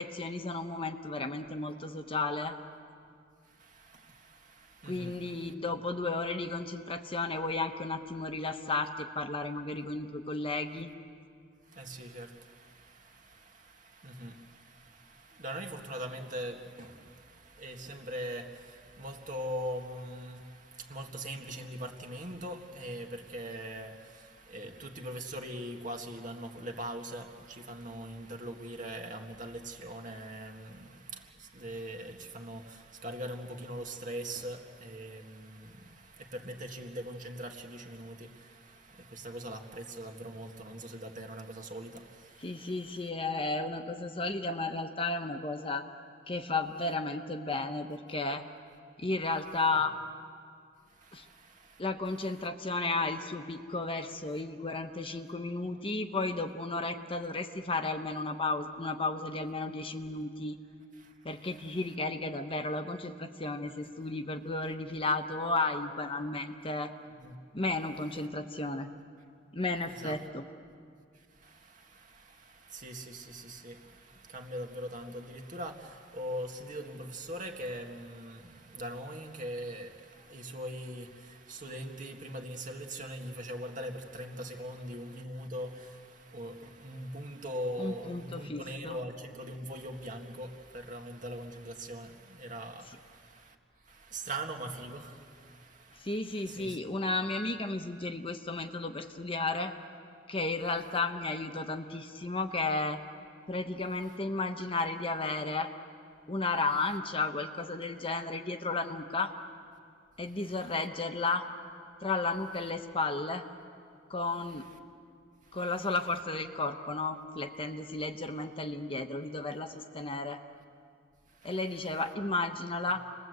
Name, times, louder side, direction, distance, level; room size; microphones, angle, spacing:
voice 1, 0.0-2.6 4.9-10.9 42.4-45.9 46.3-48.4 49.0-49.9 51.1-51.2 51.8-60.6 61.2-66.9 67.5-68.9 69.5-70.4 87.8-89.0 92.8-93.0 96.0-99.7 100.3-103.0 103.5-105.7 106.3-109.3 110.2-111.5 112.0-113.4 114.1-114.7 115.5-120.4 121.4-123.0, left 3 dB, 30° left, 1.0 m, -33 dB
voice 2, 3.6-5.2 11.7-42.7 51.0-51.8 61.0-61.1 67.2-67.4 69.9-70.2 71.4-93.6 93.9-96.0 96.5-96.8 110.4-110.6 121.4-121.6, equal, 45° right, 2.0 m, -42 dB
29.0 x 20.5 x 8.0 m
head